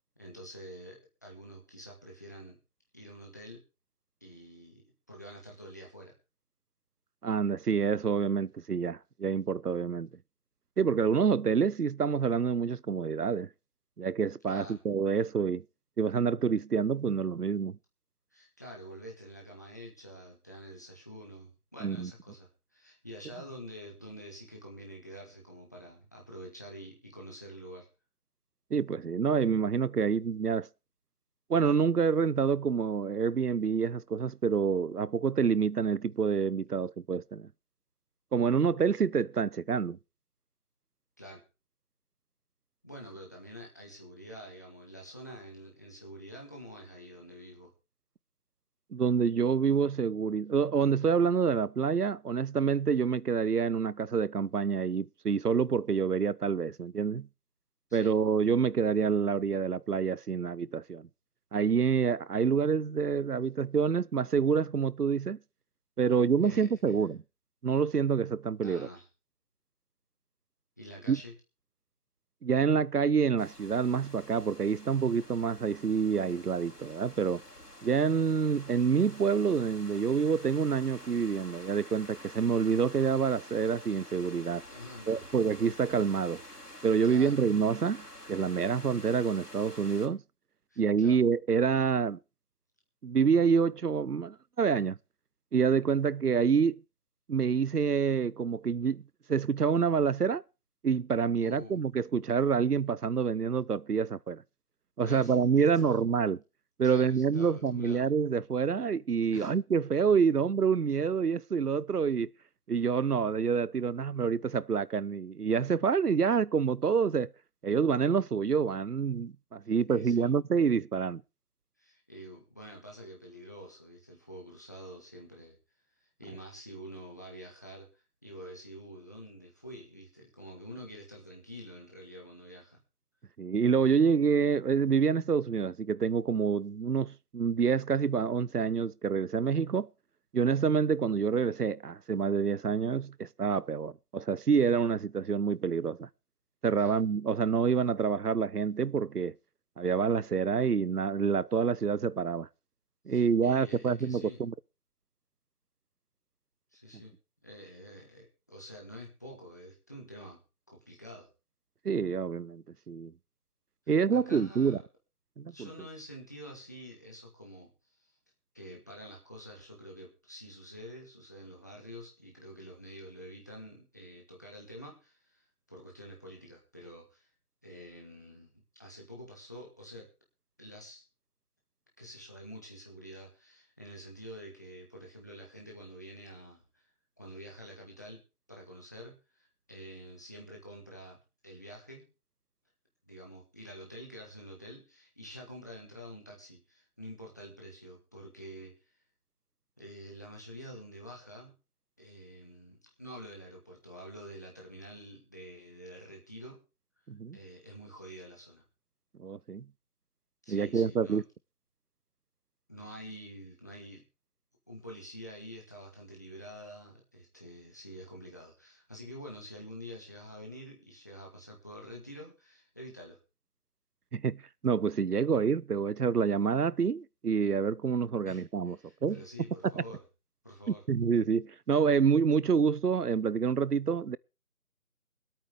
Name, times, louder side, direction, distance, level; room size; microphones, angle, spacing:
voice 1, 0.2-2.6 2.9-3.6 4.2-6.1 14.5-14.8 18.3-27.9 41.2-41.4 42.8-47.7 57.9-58.1 66.4-66.7 68.6-69.0 70.8-71.3 84.7-85.2 87.0-87.4 90.7-91.2 101.4-101.8 105.0-105.9 106.8-108.0 109.3-109.5 119.9-120.3 121.8-125.6 126.2-132.8 146.8-147.0 153.1-154.4 156.7-157.1 157.4-160.4 160.7-161.3 164.1-164.9 165.5-167.7 168.5-177.3 177.6-180.1 180.6-181.0 182.0-186.8 187.2-188.2 188.5-191.2 191.4-192.0 193.0-198.8 199.8-201.5 202.0-206.6 207.3-208.6 210.4-211.2 212.7-214.0 214.7-223.2 228.2-230.0 230.4-230.8, equal, 10° left, 1.4 m, -47 dB
voice 2, 7.2-10.1 10.8-13.5 14.0-15.6 16.0-17.8 21.8-22.1 28.7-30.7 31.5-37.5 38.3-40.0 48.9-57.3 57.9-61.1 61.5-65.4 66.0-67.2 67.6-68.9 71.1-71.2 72.4-77.4 77.8-84.6 85.1-86.4 86.8-90.2 90.8-92.2 93.0-95.0 95.5-96.8 97.3-99.0 99.3-100.4 100.8-104.4 105.0-106.4 106.8-112.3 112.7-117.3 117.6-121.2 133.4-139.9 140.3-146.1 146.6-149.3 149.8-152.5 153.1-154.5 161.8-163.1 163.9-164.8 165.4-165.7 207.1-207.4 209.2-209.6 210.5-211.2 224.1-228.8 229.0-229.2 229.7-229.8 230.7-234.2, right 6 dB, 85° right, 0.7 m, -27 dB
sound 1, 73.4-90.1, left 1 dB, 90° left, 3.4 m, -49 dB
23.5 x 8.9 x 3.5 m
figure-of-eight pair, 165°, 45 cm